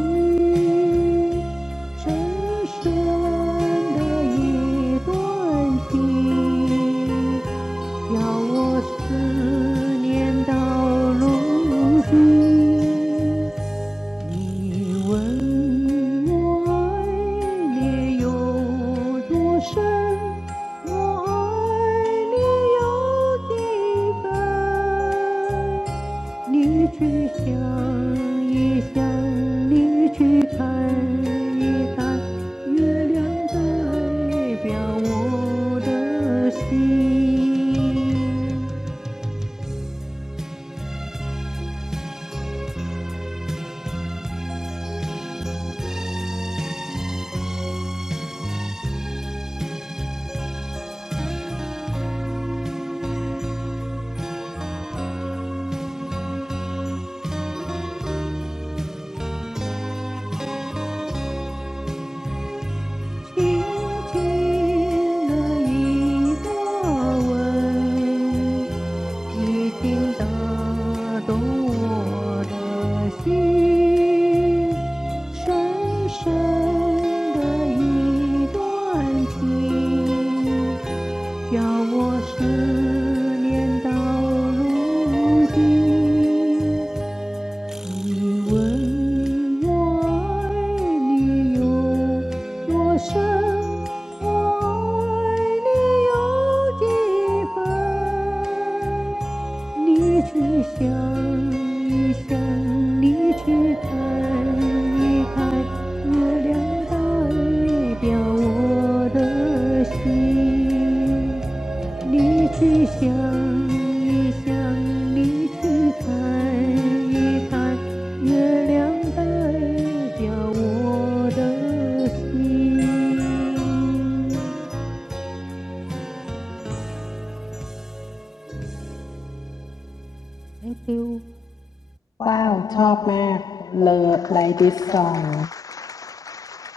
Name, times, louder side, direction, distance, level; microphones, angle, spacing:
voice 1, 0.0-131.4, right 1 dB, 5° right, 0.4 m, -22 dB
sound 1, 103.3-113.0, right 5 dB, 65° right, 0.7 m, -33 dB
Brass instrument, 104.9-109.4, right 2 dB, 25° right, 2.9 m, -45 dB
voice 2, 132.2-135.5, left 6 dB, 85° left, 0.8 m, -19 dB
voice 3, 134.0-136.7, left 5 dB, 65° left, 5.6 m, -38 dB
wide cardioid pair, 115°, 7 cm